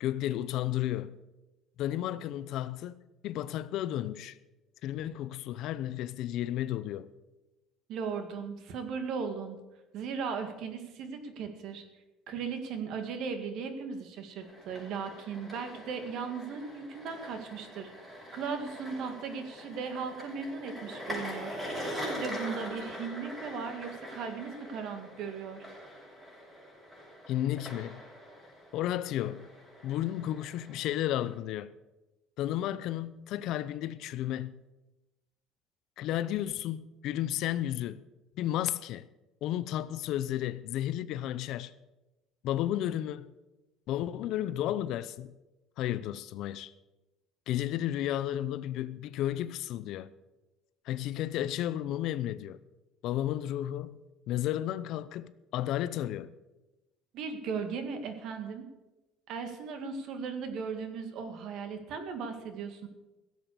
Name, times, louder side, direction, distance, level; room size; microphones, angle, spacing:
voice 1, 0.0-1.2 1.8-3.0 3.2-4.4 4.8-7.1 27.3-28.0 28.7-29.5 29.8-31.7 32.4-34.6 36.0-38.0 38.4-39.1 39.4-41.7 42.4-43.3 43.9-45.4 45.8-46.7 47.5-50.1 50.9-52.6 53.0-54.0 54.3-56.3, left 12 dB, 60° left, 0.6 m, -33 dB
voice 2, 7.9-9.6 9.9-11.8 12.3-17.9 18.3-21.6 21.9-25.6 57.1-58.7 59.3-62.9, right 5 dB, 60° right, 2.0 m, -37 dB
sound 1, 14.4-31.4, equal, 10° right, 6.5 m, -43 dB
16.5 x 8.0 x 6.8 m
cardioid pair, 145°, 0 cm